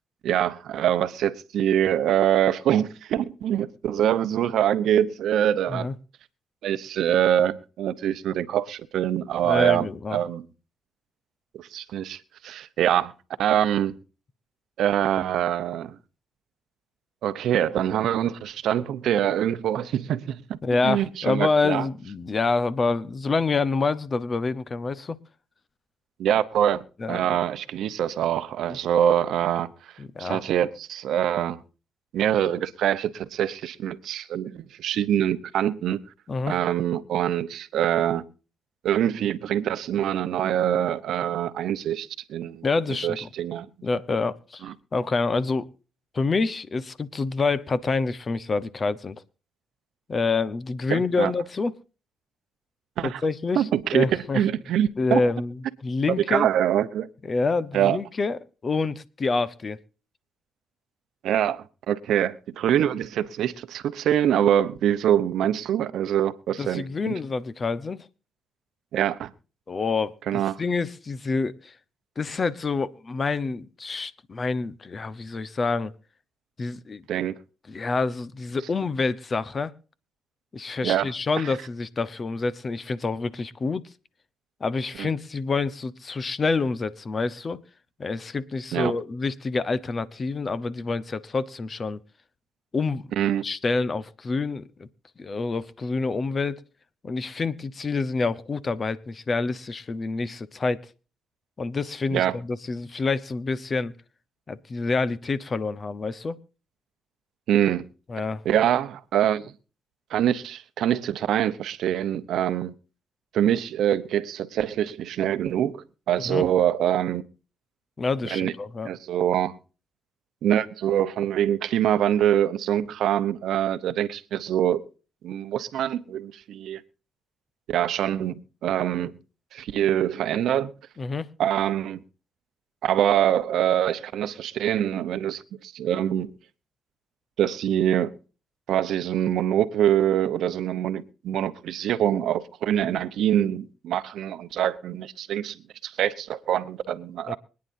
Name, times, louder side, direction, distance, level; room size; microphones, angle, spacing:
voice 1, 0.2-5.9 6.6-10.4 11.6-13.1 13.4-14.0 14.8-16.0 17.2-20.6 20.8-21.9 26.2-29.7 30.2-31.6 32.1-36.0 36.5-38.2 38.8-42.6 43.0-43.7 44.6-44.7 50.9-51.3 53.0-53.2 53.5-55.2 56.3-57.1 57.7-58.0 61.2-67.1 68.9-69.3 70.3-70.6 77.1-77.4 80.8-81.1 81.4-81.5 85.0-85.1 88.7-88.9 93.2-93.4 102.1-102.3 107.5-107.9 108.4-109.5 110.1-112.7 113.3-117.2 118.2-118.5 118.8-119.6 120.4-124.8 125.2-126.8 127.7-129.1 129.5-130.7 131.4-132.0 132.8-136.3 137.4-138.1 138.7-147.4, right 10 dB, 75° right, 0.8 m, -24 dB
voice 2, 9.4-10.2 20.6-25.2 27.0-27.4 28.7-28.8 30.0-30.4 36.3-36.5 42.6-43.3 43.8-44.6 44.9-45.7 46.1-49.2 50.1-51.7 53.0-53.6 53.9-54.4 55.0-56.5 57.2-59.8 66.6-68.1 69.7-71.7 72.2-75.9 76.6-77.1 77.7-79.7 80.5-83.9 84.6-87.6 88.0-92.0 92.7-93.1 93.4-94.9 95.2-96.6 97.0-100.8 101.6-103.9 104.5-106.4 108.1-108.4 116.2-116.4 118.0-118.9 131.0-131.3 147.3-147.4, left 4 dB, 35° left, 0.9 m, -27 dB
24.5 x 9.7 x 2.7 m
cardioid pair, 90°, 0 cm